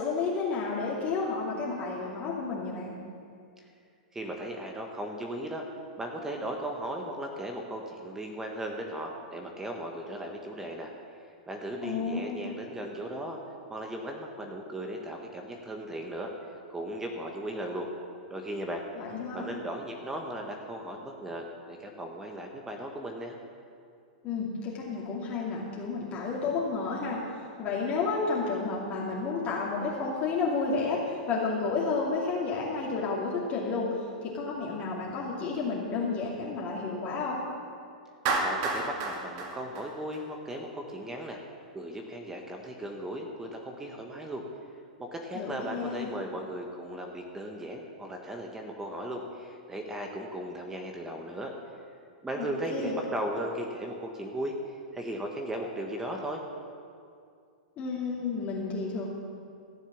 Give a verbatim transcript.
xử lý thế nào để kéo họ vào cái bài nói của mình vậy bạn? Khi mà thấy ai đó không chú ý đó, bạn có thể đổi câu hỏi hoặc là kể một câu chuyện liên quan hơn đến họ để mà kéo mọi người trở lại với chủ đề nè. Bạn thử Ồ, đi nhẹ nhàng đến gần chỗ đó hoặc là dùng ánh mắt và nụ cười để tạo cái cảm giác thân thiện nữa, cũng giúp họ chú ý hơn luôn. Đôi khi nha bạn, vậy bạn hả? nên đổi nhịp nói hoặc là đặt câu hỏi bất ngờ để cả phòng quay lại với bài nói của mình nè. Ừm, cái cách này cũng hay nè, kiểu mình tạo yếu tố bất ngờ ha. Vậy nếu á, trong trường hợp mà mình muốn tạo một cái không khí nó vui vẻ và gần gũi hơn với khán giả ngay từ đầu buổi thuyết trình luôn, thì có mẹo nào bạn có thể chỉ cho mình đơn giản mà lại hiệu quả không? Bạn có thể bắt đầu bằng một câu hỏi vui hoặc kể một câu chuyện ngắn nè, vừa giúp khán giả cảm thấy gần gũi, vừa tạo không khí thoải mái luôn. Một cách khác Được là đó bạn có thể nha. mời mọi người cùng làm việc đơn giản hoặc là trả lời nhanh một câu hỏi luôn, để ai cũng cùng tham gia ngay từ đầu nữa. Bạn thường Ok. thấy dễ bắt đầu hơn khi kể một câu chuyện vui hay khi hỏi khán giả một điều gì đó thôi. Ừm, mình thì thường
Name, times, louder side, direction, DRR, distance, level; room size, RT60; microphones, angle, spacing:
voice 1, 0.0-2.9 11.8-12.5 19.0-19.5 24.2-27.2 27.6-37.4 45.3-46.1 52.4-53.0 57.8-59.0, left 4 dB, 35° left, -5 dB, 2.6 m, -31 dB
voice 2, 4.1-5.7 6.0-10.9 11.5-13.4 13.7-16.3 16.7-17.9 18.3-18.8 19.3-23.4 38.4-41.4 41.7-44.4 45.0-51.5 52.2-56.4, right 1 dB, 10° right, 1 dB, 1.5 m, -37 dB
Clapping, 38.3-40.6, right 3 dB, 50° right, 2.1 m, -31 dB
14.5 x 7.2 x 7.4 m, 2.3 s
hypercardioid pair, 110°, 4 cm